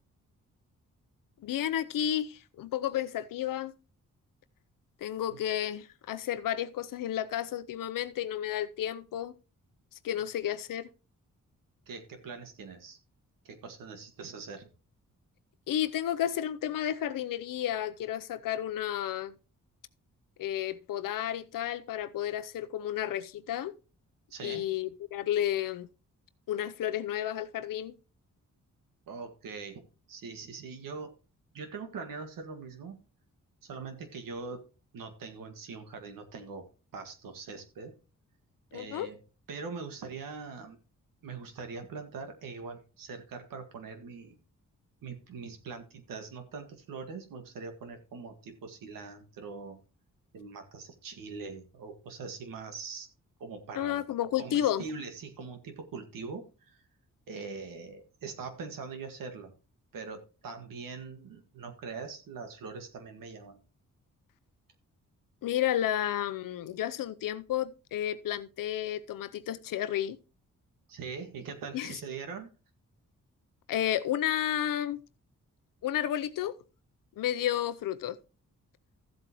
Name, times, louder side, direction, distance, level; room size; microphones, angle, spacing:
voice 1, 1.4-3.7 5.0-9.4 10.0-10.9 15.7-19.3 20.4-23.7 24.4-25.9 26.5-27.9 38.7-39.1 53.7-54.8 65.4-70.2 71.7-71.9 73.7-75.0 75.8-76.6 77.2-78.2, left 11 dB, 85° left, 0.7 m, -32 dB
voice 2, 11.9-13.0 13.4-14.7 24.3-24.7 29.1-31.1 31.5-33.0 33.6-34.6 34.9-36.7 36.9-38.0 38.7-39.2 39.5-40.8 41.2-44.4 45.0-49.8 50.3-53.1 53.4-54.0 54.4-56.8 57.3-59.5 59.9-63.6 70.9-72.5, right 4 dB, 90° right, 1.9 m, -42 dB
14.5 x 7.8 x 3.0 m
cardioid pair, 70°, 32 cm